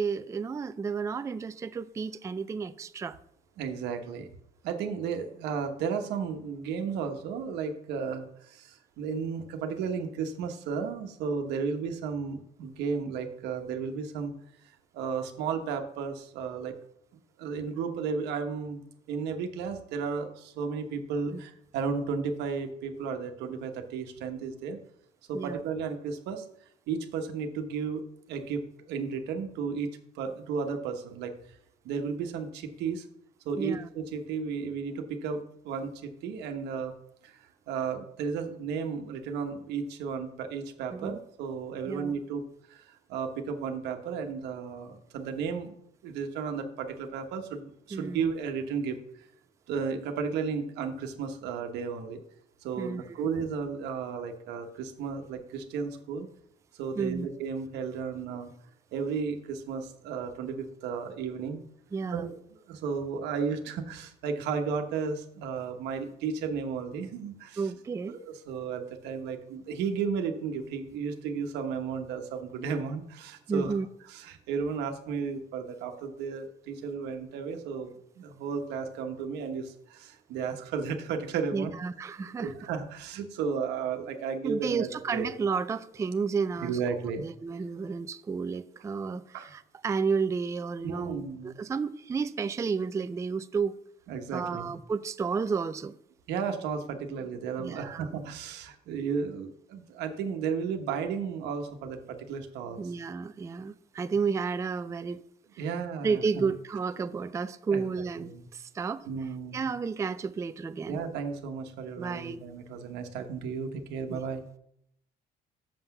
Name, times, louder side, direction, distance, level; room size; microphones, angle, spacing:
voice 1, 0.0-3.2 21.3-21.4 25.3-25.6 33.6-33.9 40.9-41.2 41.8-42.1 47.9-48.3 52.8-53.3 57.0-57.3 61.9-62.3 67.6-68.1 73.5-73.9 81.5-82.5 84.4-86.8 87.2-93.8 94.3-95.9 97.6-98.0 102.8-105.2 105.5-105.7 106.0-109.1 109.5-111.0 112.0-112.4 114.1-114.2, right 5 dB, 20° right, 0.3 m, -32 dB
voice 2, 3.6-4.3 4.6-14.3 14.9-16.7 17.4-24.8 25.3-26.5 26.9-31.6 31.8-33.1 33.4-36.9 37.2-42.4 42.7-45.7 46.0-49.0 49.7-52.2 52.6-56.3 56.8-58.5 58.9-61.6 62.1-62.3 62.7-67.7 68.1-73.7 74.1-81.7 82.4-85.3 86.6-87.2 89.3-89.5 90.8-91.6 94.1-94.7 96.3-102.9 105.6-106.5 107.7-107.9 108.2-108.4 109.1-109.7 110.9-114.4, right 6 dB, 85° right, 1.1 m, -34 dB
7.0 x 5.8 x 5.9 m
cardioid pair, 110°, 17 cm